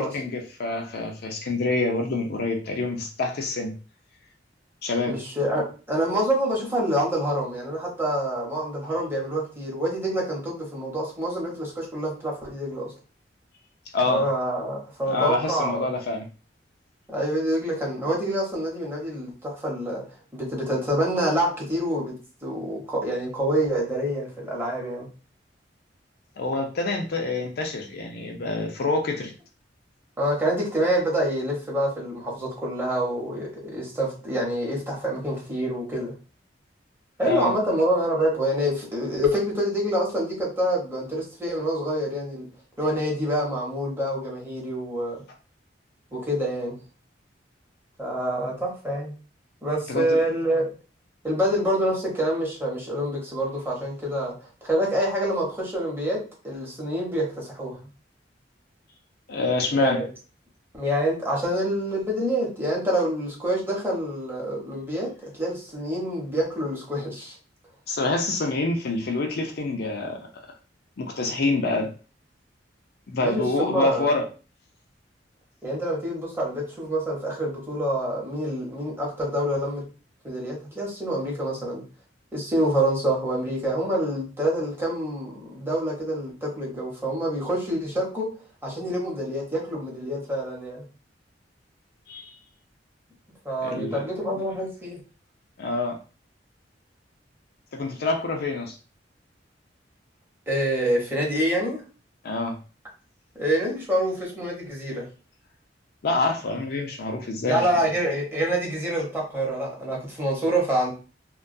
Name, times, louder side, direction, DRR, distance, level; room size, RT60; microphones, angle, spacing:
voice 1, 0.0-3.7 4.8-5.2 13.9-14.3 15.1-16.3 26.4-29.3 37.2-37.5 49.9-50.2 59.3-60.0 67.9-70.3 71.0-71.9 73.1-74.2 92.1-92.3 93.6-94.0 95.6-96.0 97.7-98.8 102.2-102.6 106.0-107.8, left 3 dB, 60° left, 2 dB, 0.5 m, -26 dB
voice 2, 5.1-12.9 14.1-15.9 17.1-20.0 20.3-22.1 22.4-25.1 30.2-36.1 37.2-42.5 42.8-45.2 46.1-46.7 48.0-49.1 49.6-50.7 51.2-54.3 54.6-56.2 56.4-57.8 59.7-60.1 60.7-65.1 65.4-67.4 73.2-74.1 75.6-79.8 80.2-81.8 82.3-88.3 88.6-90.8 93.4-95.0 100.5-101.8 103.3-105.1 107.4-110.9, right 1 dB, 15° right, -3 dB, 0.8 m, -26 dB
2.2 x 2.2 x 2.5 m, 0.35 s
head